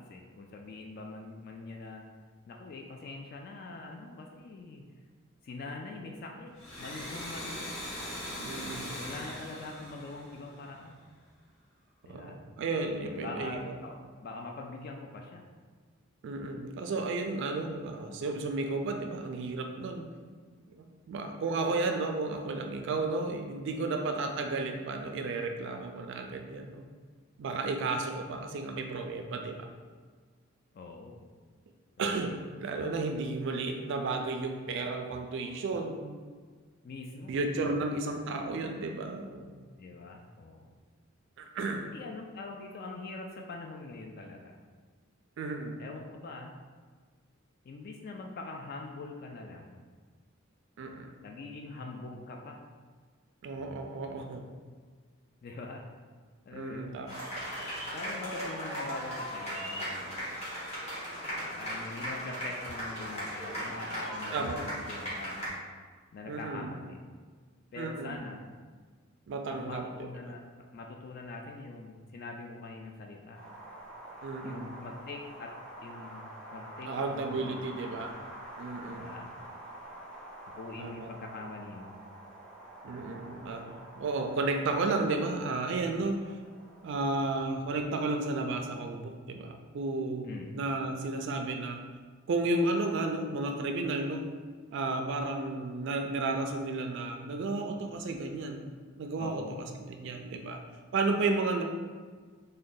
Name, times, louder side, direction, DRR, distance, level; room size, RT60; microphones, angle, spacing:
voice 1, 0.0-2.0 2.5-4.8 5.4-6.5 6.8-7.8 9.0-11.0 12.0-12.4 13.0-15.4 30.7-31.2 32.0-32.3 36.8-37.8 39.8-40.7 41.9-44.6 45.8-46.5 47.6-49.8 51.2-52.6 55.4-55.8 56.4-57.0 57.9-60.2 61.3-65.5 66.1-67.0 67.7-68.4 69.5-70.4 70.7-73.4 74.4-75.5 75.8-78.1 79.0-79.3 80.4-82.0 82.8-83.1 90.2-90.5 99.2-99.6, left 3 dB, 45° left, 2 dB, 0.3 m, -43 dB
Domestic sounds home sounds, 6.5-11.0, left 1 dB, 65° left, 1.0 m, -41 dB
voice 2, 8.4-9.1 12.1-13.8 16.2-20.0 20.7-26.8 27.4-29.7 32.0-36.2 37.3-39.6 41.4-41.9 45.4-45.8 50.8-51.1 53.4-54.4 56.5-57.7 64.3-64.6 66.3-66.8 67.8-68.2 69.3-69.8 74.2-74.8 76.9-78.1 78.6-79.1 80.8-81.1 82.8-86.4 86.8-91.8 92.3-94.3 94.7-98.6 99.0-99.4 99.9-100.6 100.9-101.6, right 3 dB, 60° right, 4 dB, 0.3 m, -33 dB
sound 1, 57.1-65.5, equal, 30° left, 1.3 m, -37 dB
Wind, 73.3-87.4, right 1 dB, 5° left, 0.6 m, -47 dB
3.6 x 2.2 x 3.8 m, 1.5 s
head